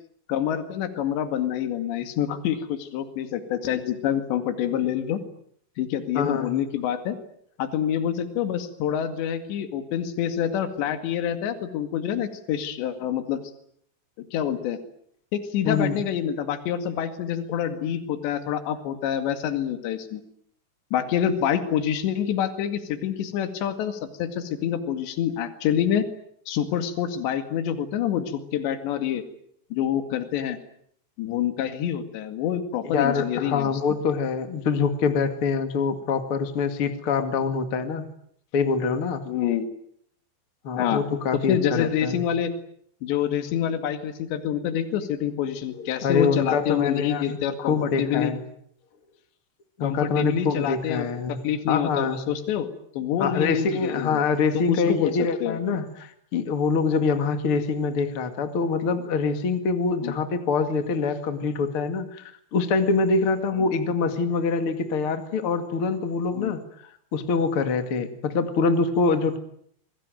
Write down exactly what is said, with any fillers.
कमर पे ना कमरा बनना ही बनना है, इसमें कोई कुछ रोक नहीं सकता, चाहे जितना भी कंफर्टेबल ले लो। ठीक है, तो ये हाँ तो हाँ। बोलने की बात है। हाँ, तुम ये बोल सकते हो, बस थोड़ा जो है कि ओपन स्पेस रहता है और फ्लैट ये रहता है, तो तुमको जो है ना एक स्पेस, मतलब क्या बोलते हैं, एक सीधा हम्म बैठने हम्म। का ये मिलता है। बाकी और सब बाइक्स में जैसे थोड़ा डीप होता है, थोड़ा अप होता है, वैसा नहीं होता है इसमें। बाकी अगर बाइक पोजीशनिंग की बात करें कि सीटिंग किसमें अच्छा होता है, तो सबसे अच्छा सीटिंग का पोजीशन एक्चुअली में सुपर स्पोर्ट्स बाइक में जो होता है ना, वो झुक के बैठना और ये जो वो करते हैं, वो उनका ही होता है। वो एक प्रॉपर यार इंजीनियरिंग हाँ, है वो उसकी। तो है। जो झुक के बैठते हैं, जो प्रॉपर उसमें सीट का अप डाउन होता है ना, सही बोल रहे हो ना आप? हम्म। हाँ, वो तो हाँ, तो काफी फिर अच्छा जैसे रहता है। रेसिंग वाले, जो रेसिंग वाले बाइक रेसिंग करते हैं, उनका देखते हो सीटिंग पोजीशन कैसे अरे वो उनका चलाते तो हैं, वो मैंने नहीं यार गिरते और खूब देखा कंफर्टेबली, है। उनका तो मैंने कंफर्टेबली खूब चलाते देखा हैं, है। तकलीफ नहीं हाँ होता होगा, हाँ। सोचते हो। तो वो हाँ, है रेसिंग इंजीनियरिंग, हाँ तो रेसिंग का उसको एक ये बोल भी सकते रहता हो। है ना, कि वो लोग जब यमाहा की रेसिंग में देख रहा था, तो मतलब रेसिंग पे वो जहाँ पे पॉज लेते लैप कंप्लीट होता है ना, तो उस टाइम पे मैं देख रहा था वो एकदम मशीन वगैरह लेके तैयार थे, और तुरंत वो लोग ना उस पे वो कर रहे थे, मतलब तुरंत उसको जो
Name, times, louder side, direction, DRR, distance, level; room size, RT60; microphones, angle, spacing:
voice 1, 0.3-5.2 5.8-7.2 7.6-13.4 14.2-14.8 15.3-20.2 20.9-26.1 26.5-29.2 29.7-30.6 31.2-33.7 39.3-39.7 40.8-41.0 41.5-42.5 43.0-48.3 49.8-51.1 51.4-52.7 52.9-54.2 54.5-55.6 60.0-60.2 63.6-63.7 66.3-66.5, left 9 dB, 70° left, 8 dB, 4.3 m, -27 dB
voice 2, 6.1-6.5 15.6-15.9 32.8-38.0 38.5-39.2 40.6-42.2 45.8-47.4 47.7-48.4 49.8-51.4 51.7-52.2 53.2-66.6 67.1-69.4, left 4 dB, 40° left, 8 dB, 2.3 m, -25 dB
27.0 x 22.0 x 9.2 m, 0.69 s
omnidirectional pair, 5.3 m